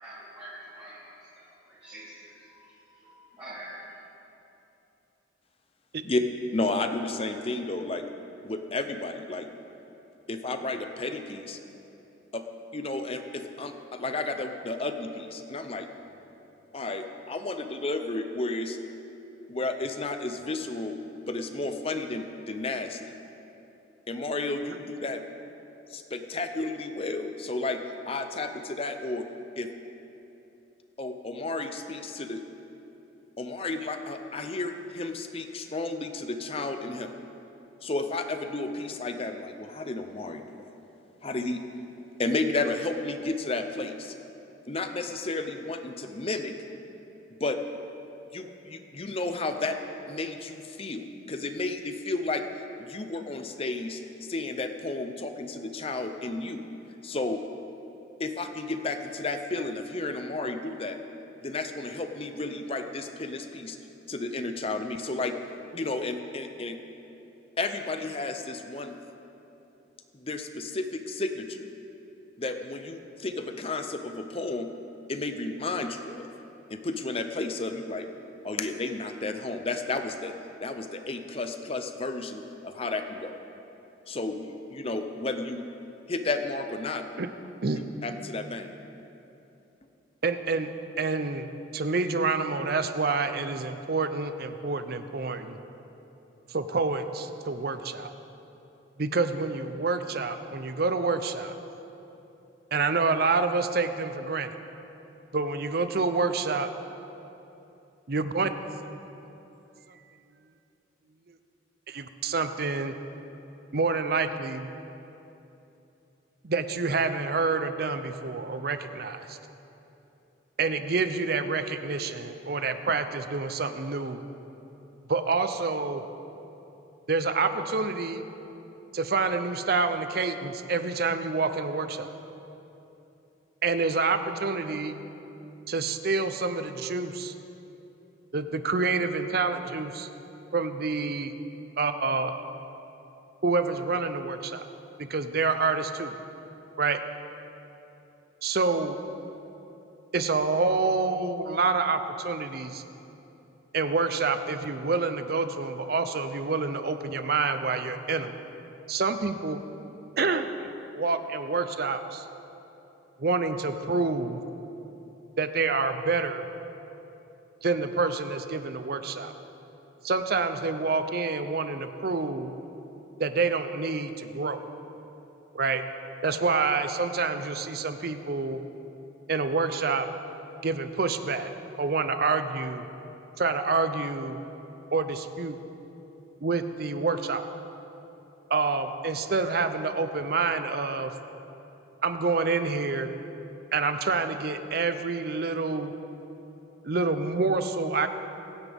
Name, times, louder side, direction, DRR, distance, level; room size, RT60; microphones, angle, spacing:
voice 1, 0.0-4.0, right 1 dB, 20° right, -13 dB, 3.6 m, -46 dB
voice 2, 6.5-8.0 8.4-9.5 10.3-11.6 12.3-12.4 12.7-15.9 16.7-18.8 19.5-23.0 24.1-25.2 25.9-27.8 28.0-29.2 29.6-29.7 31.0-32.4 33.4-37.1 37.8-40.6 41.2-41.6 42.2-44.1 44.7-46.5 47.4-47.6 48.3-49.7 50.1-52.4 52.8-56.6 57.0-57.4 58.2-61.0 61.4-63.8 64.1-65.3 65.7-66.8 67.6-69.0 70.1-71.7 72.4-74.7 75.1-76.3 76.7-78.1 78.4-80.3 80.6-83.4 84.1-85.6 86.1-87.0 87.8-88.7, left 2 dB, 30° left, 7 dB, 0.7 m, -32 dB
voice 3, 90.2-90.7 91.0-95.6 96.5-98.1 99.0-101.5 102.7-104.5 105.3-106.7 108.1-108.5 111.9-112.9 113.7-114.7 116.4-119.4 120.6-124.2 125.1-126.0 127.1-128.3 128.9-132.1 133.6-135.0 135.7-137.3 138.3-140.1 140.5-141.3 141.8-142.5 143.4-144.7 145.0-146.1 146.8-147.0 148.4-149.0 150.1-152.8 153.7-158.3 158.9-159.6 160.2-162.3 163.2-164.4 165.4-166.4 167.6-169.3 170.0-172.5 173.2-174.6 175.5-175.8 176.2-178.6 179.3-180.1 180.6-181.5 181.8-182.9 183.4-184.4 184.9-185.6 186.4-187.6 188.5-191.1 192.0-193.1 193.7-195.9 196.8-198.1, right 4 dB, 55° right, 10 dB, 0.7 m, -27 dB
24.0 x 9.8 x 3.6 m, 3.0 s
head